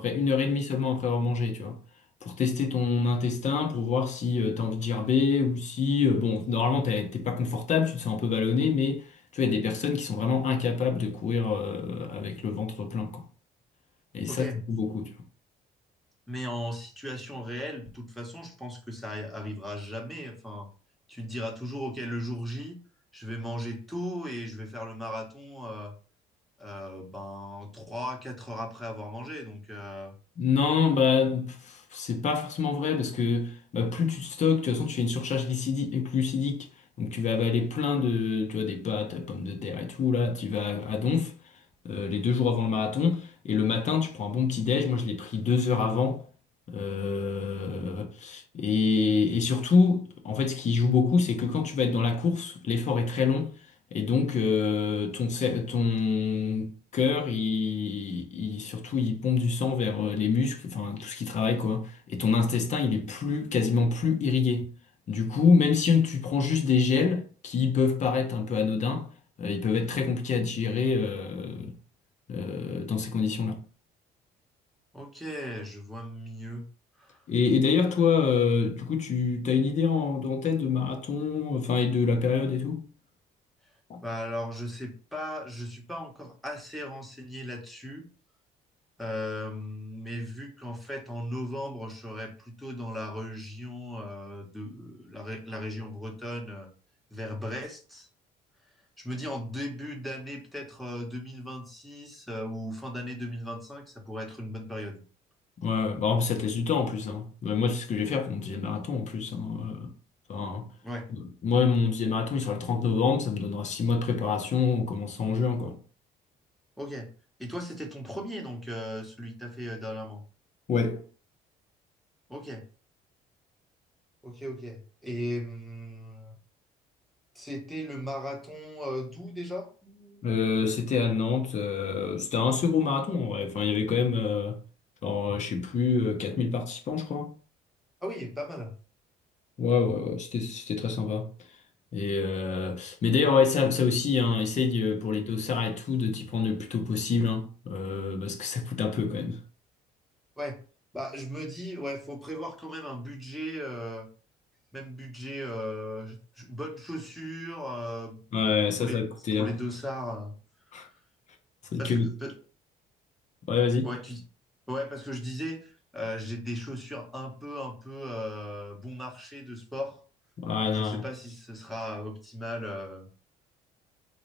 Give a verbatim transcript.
Après une heure et demie seulement après avoir mangé, tu vois. Pour tester ton intestin, pour voir si tu as envie de gerber ou si, euh, bon, normalement, t'es t'es pas confortable, tu te sens un peu ballonné, mais tu vois, il y a des personnes qui sont vraiment incapables de courir euh, avec le ventre plein, quoi. Et ça, ça Ok. joue beaucoup, tu vois. Mais en situation réelle, de toute façon, je pense que ça arri- arrivera jamais. Enfin, tu te diras toujours, ok, le jour J, je vais manger tôt et je vais faire le marathon euh, euh, ben, trois, quatre heures après avoir mangé. Donc, euh, Non, bah, pff, c'est pas forcément vrai parce que bah, plus tu stockes, de toute façon, tu fais une surcharge glycidi- glucidique, donc tu vas avaler plein de, tu vois, des pâtes, pommes de terre et tout, là, tu vas à donf euh, les deux jours avant le marathon, et le matin, tu prends un bon petit déj, moi je l'ai pris deux heures avant, Euh, et, et surtout, en fait, ce qui joue beaucoup, c'est que quand tu vas être dans la course, l'effort est très long, et donc euh, ton, cer- ton cœur, il, il- surtout, il pompe du sang vers euh, les muscles, enfin tout ce qui travaille, quoi. Et ton intestin, il est plus, quasiment plus irrigué. Du coup, même si tu prends juste des gels qui peuvent paraître un peu anodins, euh, ils peuvent être très compliqués à digérer euh, euh, dans ces conditions-là. ok, je vois mieux. Et, et d'ailleurs, toi, euh, du coup, tu as une idée en, en tête de marathon, enfin, et de la période et tout? Bah, alors, je sais pas, je suis pas encore assez renseigné là-dessus. Euh, mais vu qu'en fait, en novembre, je serai plutôt dans la région, euh, de, la, ré- la région bretonne euh, vers Brest. Je me dis en début d'année, peut-être euh, deux mille vingt-six euh, ou fin d'année deux mille vingt-cinq, ça pourrait être une bonne période. Ouais, bah, ça te laisse du temps en plus, hein. Bah, moi, c'est ce que je vais faire pour mon dixième marathon en plus, hein. Euh, Enfin, Ouais. euh, moi, mon dixième marathon, il sera le trente novembre, ça me donnera six mois de préparation en commençant en juin, quoi. Ok. Et toi, c'était ton premier, donc euh, celui que tu as fait euh, dernièrement. Ouais. Ok. Ok, ok. Et hum, c'était le marathon euh, d'où déjà? Euh, c'était à Nantes, euh, c'était un assez gros marathon en vrai. Enfin, il y avait quand même, euh, genre, je sais plus, euh, quatre mille participants, je crois. Ah oui, pas mal. Ouais, ouais, ouais, c'était c'était très sympa. Et euh, mais d'ailleurs, ouais, ça, ça aussi, hein, essaye euh, pour les dossards et tout de t'y prendre le plus tôt possible, hein, euh, parce que ça coûte un peu quand même. Ouais. Bah, je me dis, ouais, faut prévoir quand même un budget, euh, même budget, euh, ch- bonnes chaussures, euh, Ouais, ça, pour ça va les, coûter, pour les hein. dossards. euh. C'est Parce que. que, peut- Ouais, ouais, vas-y. tu, ouais, parce que je disais, euh, j'ai des chaussures un peu, un peu, euh, bon marché de sport. Ouais, Donc, je sais pas non. si ce sera optimal. euh.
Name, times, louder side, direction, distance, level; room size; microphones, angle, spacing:
voice 1, 0.0-1.8 2.2-13.2 14.1-15.1 30.4-36.7 37.0-41.3 41.8-46.2 46.7-53.5 53.9-64.7 65.1-69.1 69.4-71.7 72.3-73.6 77.3-82.9 83.9-84.0 105.6-109.9 110.3-110.7 111.2-115.8 120.7-121.0 130.2-134.6 135.0-137.3 139.6-141.3 141.9-149.4 158.3-159.5 160.7-160.9 161.7-162.1 163.5-163.9 170.4-171.0, left 5 dB, 45° left, 0.9 m, -27 dB
voice 2, 16.3-20.7 21.1-22.8 23.1-25.9 26.6-30.2 74.9-76.7 77.0-77.2 84.0-88.1 89.0-96.7 97.1-98.1 99.0-105.0 110.8-111.1 116.8-117.1 117.4-120.2 122.3-122.6 124.2-126.4 127.3-130.3 138.0-138.7 150.4-150.6 150.9-154.1 154.7-158.2 158.8-159.0 159.4-160.3 160.8-160.9 161.8-162.3 163.8-164.2 164.7-170.0 170.6-173.1, equal, ahead, 1.1 m, -37 dB
3.9 x 2.7 x 3.2 m
cardioid pair, 110°, 17 cm